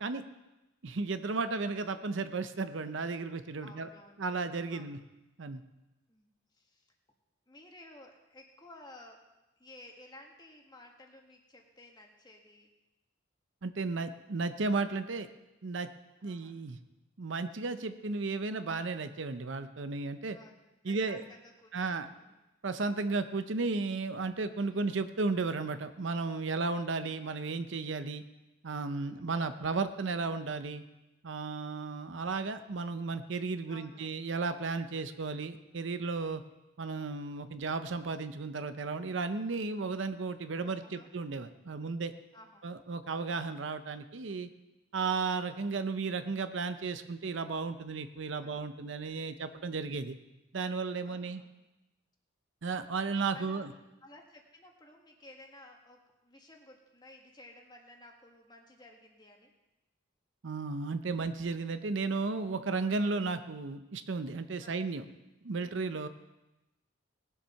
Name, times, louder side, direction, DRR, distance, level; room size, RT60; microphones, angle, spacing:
voice 1, 0.8-3.9 4.2-5.0 5.4-5.6 13.6-15.3 15.6-15.9 16.2-16.8 17.2-20.4 20.8-21.2 21.7-22.1 22.6-28.2 28.6-30.8 31.2-36.4 36.8-42.1 42.6-44.5 44.9-50.2 50.5-51.4 52.6-53.7 60.4-65.0 65.4-66.1, right 4 dB, 65° right, 10 dB, 0.6 m, -34 dB
voice 2, 3.6-4.2 4.7-4.9 6.1-6.9 7.5-9.2 9.6-12.7 16.2-16.5 18.0-18.1 20.3-20.6 20.8-21.9 22.1-22.4 24.7-24.9 29.1-29.6 33.7-34.1 40.6-41.1 42.3-42.7 48.4-48.8 51.0-51.5 53.3-59.5 64.6-64.8 66.0-66.1, left 1 dB, 20° left, 1 dB, 1.7 m, -55 dB
18.5 x 7.3 x 5.7 m, 1.0 s
head